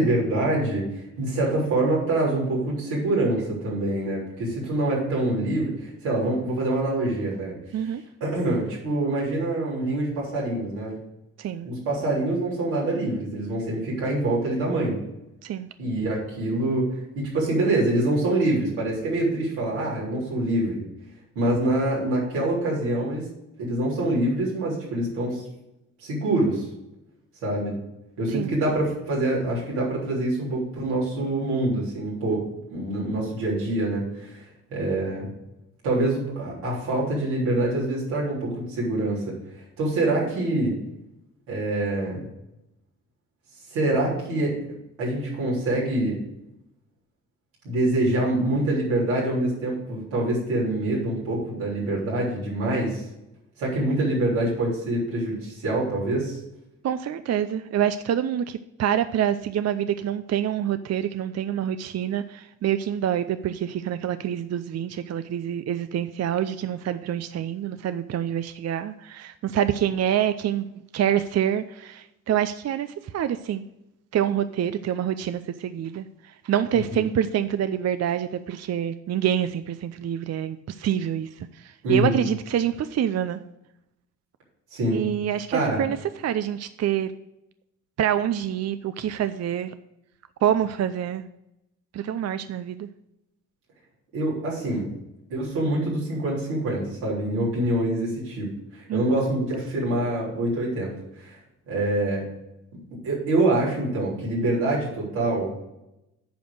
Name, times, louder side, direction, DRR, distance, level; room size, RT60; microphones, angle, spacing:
voice 1, 0.0-7.5 8.2-11.0 11.6-15.0 15.8-20.8 21.4-23.2 23.6-25.4 26.0-26.7 27.4-27.8 28.2-32.4 32.7-35.3 35.8-39.2 39.6-40.7 41.5-42.2 43.7-46.2 47.6-53.0 53.6-56.4 76.9-77.0 81.8-82.1 84.7-85.0 85.5-85.8 94.1-94.8 95.3-98.5 98.7-101.4 101.7-102.2 103.0-105.5, right 1 dB, 85° right, -6 dB, 3.6 m, -25 dB
voice 2, 56.8-73.6 74.1-83.4 84.9-87.1 88.0-89.7 90.4-91.2 91.9-92.9 98.9-99.1, right 10 dB, 45° right, 12 dB, 0.6 m, -26 dB
9.0 x 5.1 x 6.4 m, 0.88 s
hypercardioid pair, 50°, 38 cm